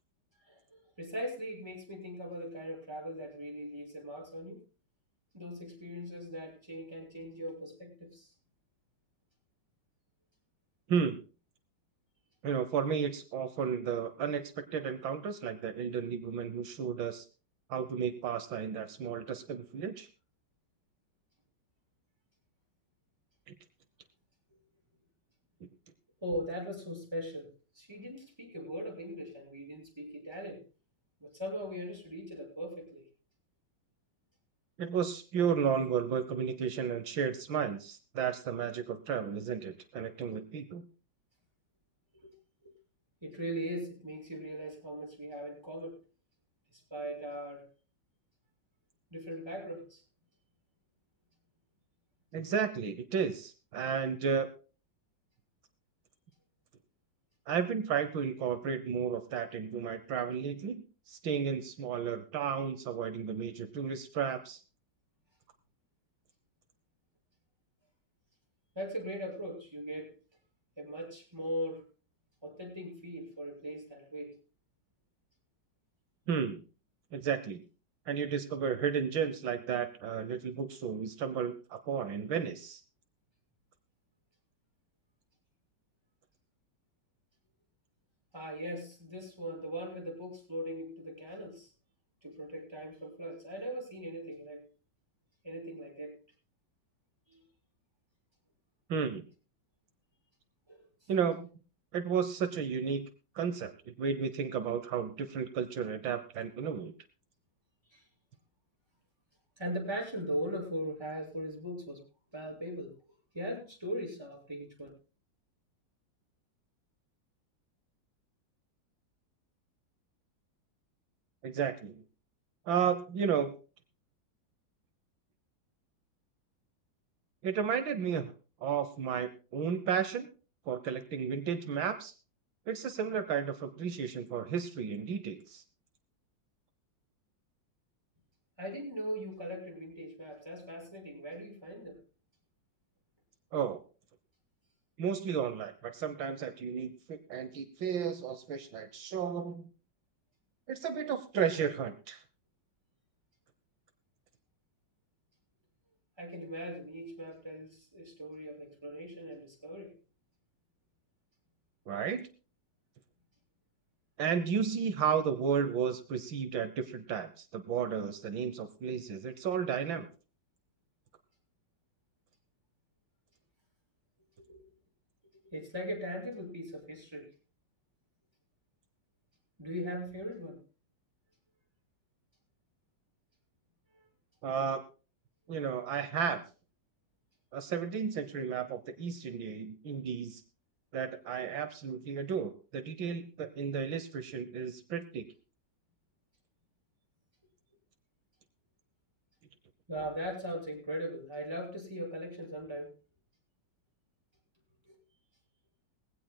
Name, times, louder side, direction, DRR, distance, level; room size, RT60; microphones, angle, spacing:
voice 1, 0.5-4.6 5.3-8.3 26.2-30.6 31.2-33.0 42.2-42.3 42.6-42.7 43.2-46.0 46.7-47.7 49.1-50.0 68.7-70.1 70.8-71.8 72.4-74.3 88.3-91.7 92.2-94.6 95.4-96.2 97.3-97.4 100.7-101.1 107.9-108.0 109.6-112.0 112.3-112.9 113.3-114.9 138.6-142.0 156.2-159.9 174.4-174.6 175.4-177.3 179.6-180.6 199.9-202.9 204.9-205.0, equal, 10° right, -1 dB, 6.3 m, -40 dB
voice 2, 10.9-11.2 12.4-17.3 17.7-20.1 23.5-23.6 34.8-40.8 52.3-54.5 57.5-64.6 76.3-76.6 77.1-77.6 78.1-82.8 98.9-99.2 101.1-101.5 101.9-103.1 103.3-103.7 104.0-106.9 121.4-122.0 122.7-123.5 127.4-128.3 128.6-130.3 130.7-132.1 132.7-135.6 143.5-143.8 145.0-149.6 150.7-152.2 161.9-162.3 164.2-170.1 184.4-184.8 185.5-186.4 187.5-190.4 190.9-195.2, right 7 dB, 80° right, 9 dB, 1.7 m, -33 dB
21.5 x 16.5 x 2.2 m, 0.35 s
omnidirectional pair, 2.1 m